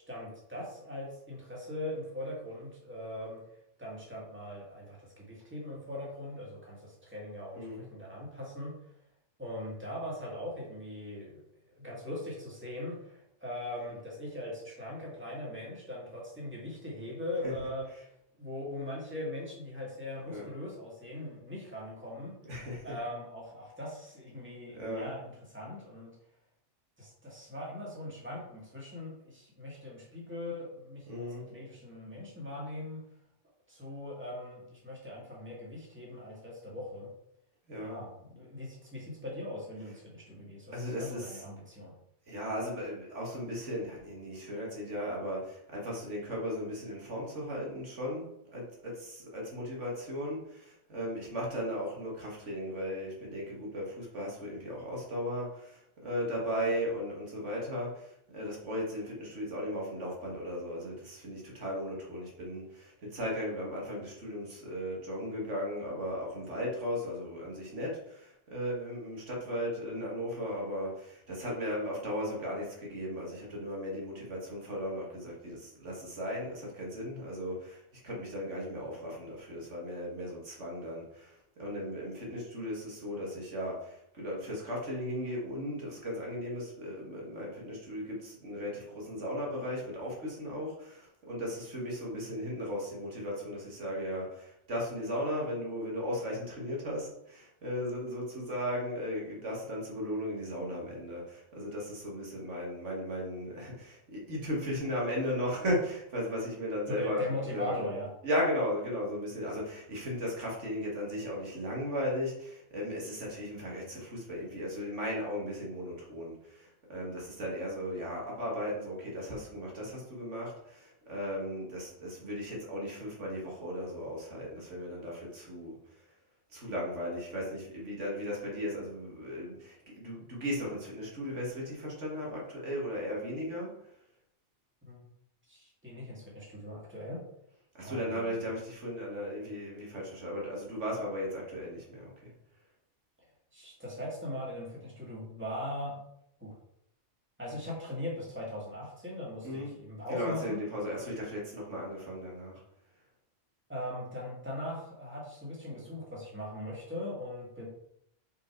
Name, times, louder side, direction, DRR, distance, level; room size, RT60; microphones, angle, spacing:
voice 1, 0.1-3.4 3.8-8.7 9.4-11.4 11.7-22.3 22.8-26.1 27.0-33.0 33.7-37.1 37.8-41.9 106.9-108.1 134.9-135.0 135.5-137.2 137.8-138.4 143.5-146.0 146.4-146.6 147.4-150.6 153.7-157.7, left 1 dB, 10° right, -4 dB, 2.1 m, -40 dB
voice 2, 7.6-7.9 17.4-17.7 17.9-18.1 20.3-20.5 22.4-23.0 24.7-25.1 31.1-31.5 37.7-38.0 39.8-40.0 40.7-41.5 42.3-125.8 126.5-133.9 137.7-142.3 149.4-149.8 150.1-152.6, equal, 85° right, -3 dB, 2.3 m, -36 dB
5.4 x 5.0 x 4.6 m, 0.75 s
omnidirectional pair, 1.2 m